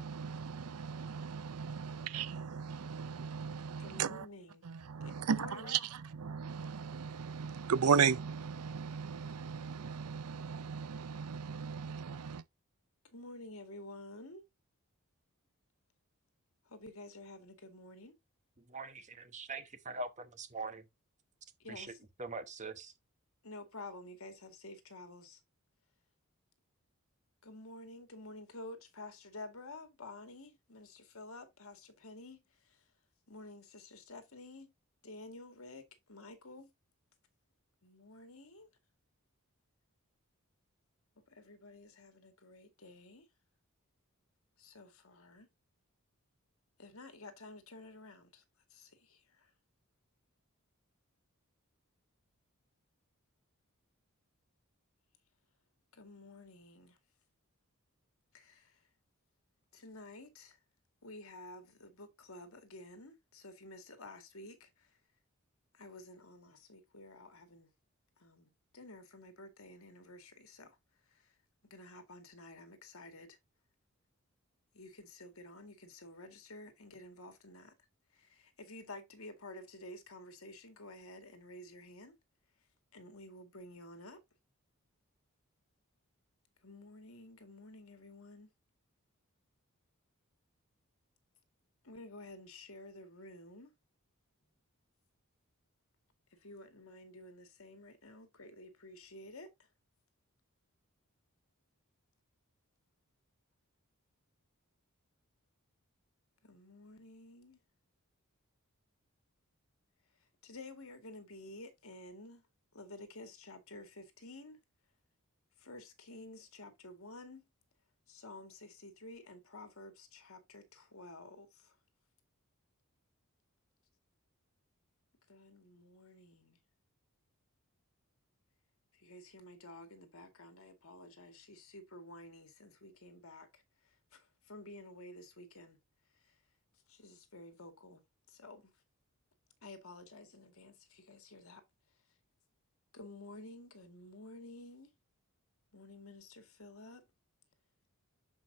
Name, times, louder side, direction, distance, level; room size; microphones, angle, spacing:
voice 1, 0.0-4.3 4.6-12.4, right 6 dB, 85° right, 0.6 m, -36 dB
voice 2, 3.8-4.6 5.0-5.8 13.1-14.4 16.7-18.1 21.6-22.0 23.4-25.4 27.4-32.4 33.3-34.7 35.0-36.7 37.8-38.7 41.3-43.2 44.6-45.5 46.8-48.4 48.7-49.2 55.9-57.0 58.3-58.7 59.7-60.6 61.0-64.7 65.7-67.7 68.2-70.8 71.6-73.4 74.7-77.7 78.1-82.1 82.9-84.2 86.6-88.5 91.8-93.7 96.4-99.5 106.4-107.6 110.4-112.4 112.7-114.6 115.6-117.4 118.1-121.7 125.3-126.6 128.9-133.6 134.1-135.8 136.9-138.0 138.3-138.7 139.6-141.6 142.9-144.9 145.7-147.0, left 2 dB, 70° left, 1.9 m, -51 dB
voice 3, 18.7-20.8 21.7-22.9, right 3 dB, 30° right, 1.1 m, -43 dB
12.0 x 5.0 x 2.7 m
head